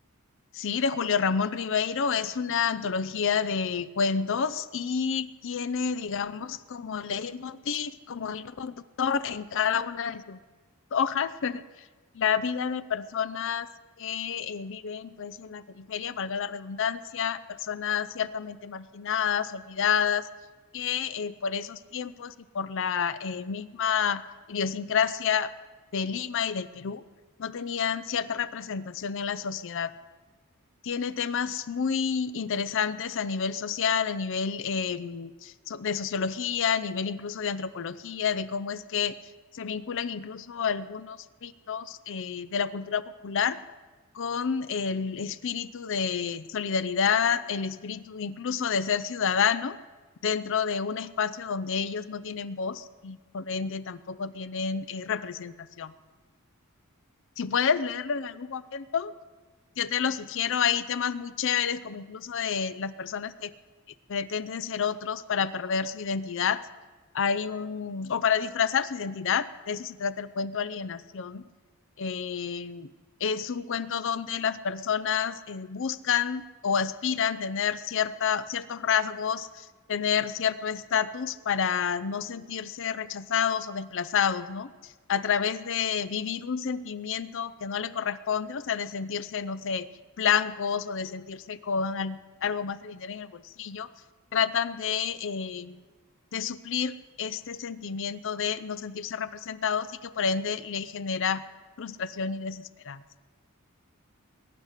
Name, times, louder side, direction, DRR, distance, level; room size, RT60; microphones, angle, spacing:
voice 1, 0.5-10.4 10.9-11.6 12.1-13.7 14.0-20.3 20.7-24.2 24.5-25.5 25.9-27.0 27.4-29.9 30.8-39.2 39.5-43.6 44.1-49.8 50.2-55.9 57.4-59.1 59.8-63.5 64.1-66.6 67.1-71.4 72.0-72.9 73.2-89.9 90.2-93.9 94.3-95.8 96.3-101.4 101.8-103.0, left 7 dB, 60° left, 15 dB, 0.5 m, -29 dB
21.5 x 9.8 x 6.5 m, 1.3 s
head